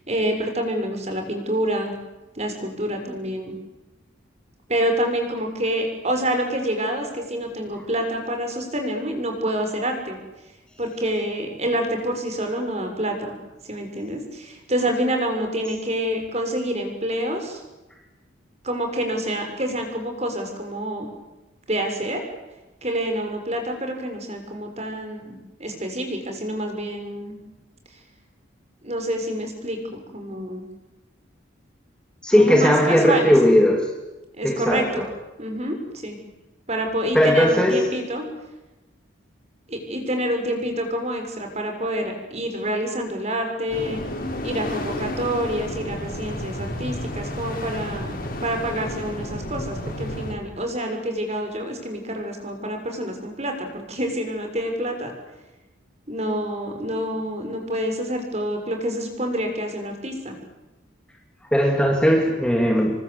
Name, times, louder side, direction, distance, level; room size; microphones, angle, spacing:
voice 1, 0.1-1.9 2.3-3.5 4.7-10.2 10.8-13.3 13.6-17.6 18.6-21.1 21.7-22.2 22.8-27.3 28.8-30.6 32.4-33.3 34.4-35.0 35.4-36.2 36.7-38.2 39.7-44.0 44.4-48.1 48.4-55.1 56.1-60.4, right 1 dB, 35° right, 6.6 m, -27 dB
voice 2, 32.2-33.9 34.4-35.1 37.1-37.9 61.5-63.0, equal, 5° left, 2.7 m, -18 dB
sound 1, 43.7-50.3, left 1 dB, 45° left, 7.0 m, -31 dB
29.5 x 24.0 x 8.2 m
head